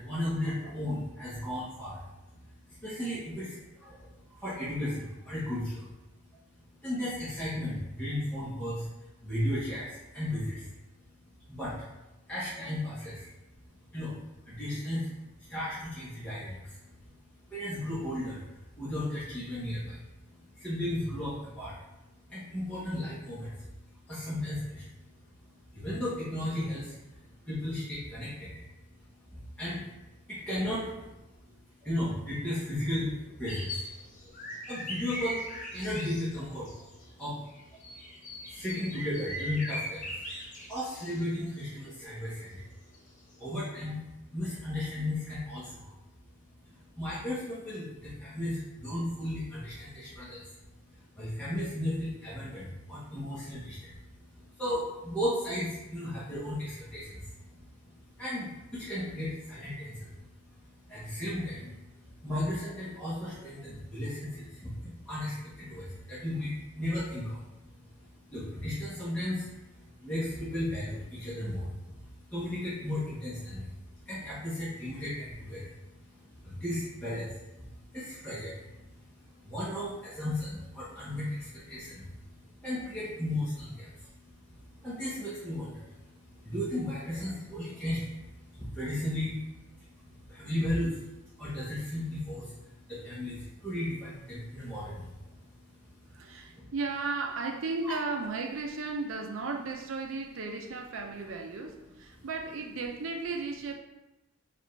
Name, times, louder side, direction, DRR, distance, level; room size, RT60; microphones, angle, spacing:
voice 1, 0.0-2.0 2.8-5.9 6.8-8.9 9.2-10.7 11.5-11.8 12.3-13.3 13.9-14.1 14.4-15.1 15.4-16.8 17.5-20.0 20.3-21.8 22.3-23.7 24.0-24.9 25.7-28.6 29.6-29.9 30.3-31.1 31.8-33.9 34.2-34.4 34.7-35.4 35.7-36.9 37.2-37.5 38.4-40.2 40.7-42.6 43.4-44.0 44.3-45.9 46.7-50.6 51.1-54.0 54.4-60.1 60.4-60.5 60.9-67.6 68.0-72.0 72.3-78.9 79.4-82.1 82.4-84.3 84.6-95.4 95.7-95.8 96.5-96.7 97.9-98.0, left 1 dB, 5° left, -11 dB, 1.0 m, -35 dB
sound 1, 33.5-37.1 37.5-41.7 42.9-43.0 43.3-43.6, equal, 40° left, 0.8 m, -40 dB
voice 2, 96.1-103.7, right 3 dB, 70° right, 3 dB, 0.5 m, -35 dB
4.9 x 2.5 x 3.2 m, 0.98 s
head